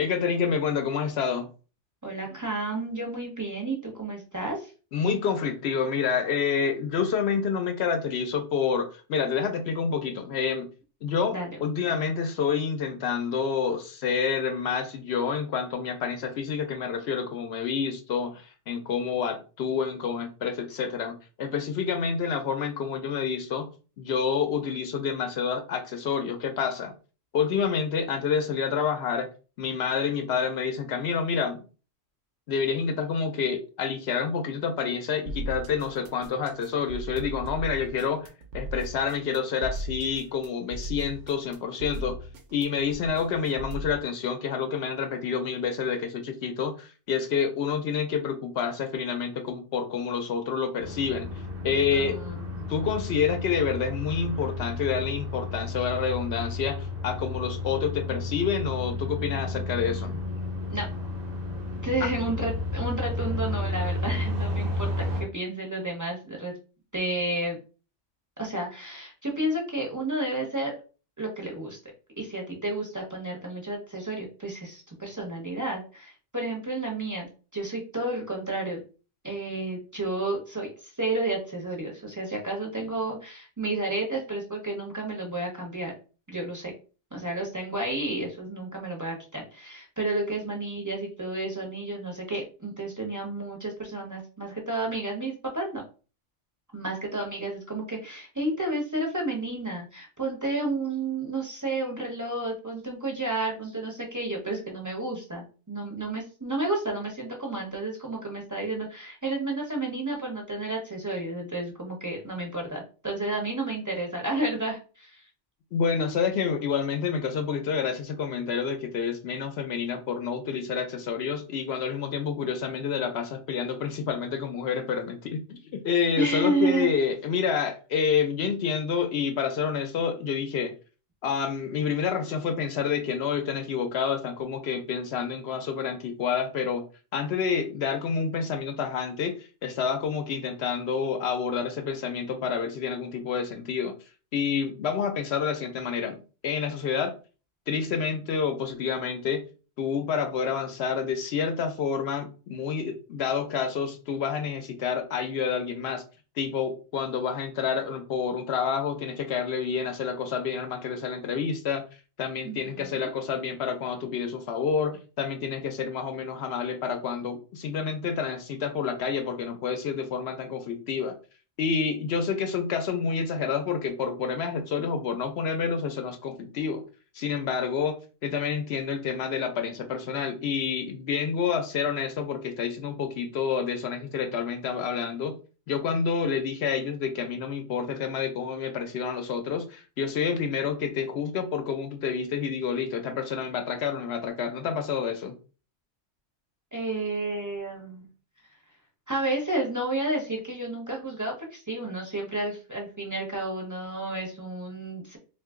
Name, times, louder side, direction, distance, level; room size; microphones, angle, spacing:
voice 1, 0.0-1.5 4.9-10.7 11.0-23.7 24.0-26.9 27.3-29.3 29.6-31.6 32.5-38.3 38.5-42.2 42.5-51.3 51.6-52.2 52.7-60.2 62.0-62.1 115.7-130.7 131.2-136.8 137.1-139.4 139.6-143.9 144.3-147.1 147.7-149.4 149.8-156.0 156.4-161.8 162.2-171.2 171.6-176.8 177.1-178.0 178.2-185.4 185.7-195.3, left 6 dB, 70° left, 0.8 m, -28 dB
voice 2, 2.0-4.7 11.3-11.6 51.9-52.7 60.7-60.9 61.8-66.5 66.9-67.6 68.4-70.7 71.2-71.8 72.2-77.3 77.5-78.8 79.2-85.9 86.3-86.7 87.1-95.8 96.7-115.2 126.2-126.9 162.4-163.1 196.7-198.1 199.1-205.2, right 2 dB, 20° right, 0.6 m, -31 dB
sound 1, 35.3-44.0, right 1 dB, 80° right, 1.0 m, -37 dB
sound 2, 50.8-65.2, left 2 dB, 60° right, 0.9 m, -32 dB
2.8 x 2.5 x 3.5 m
omnidirectional pair, 1.2 m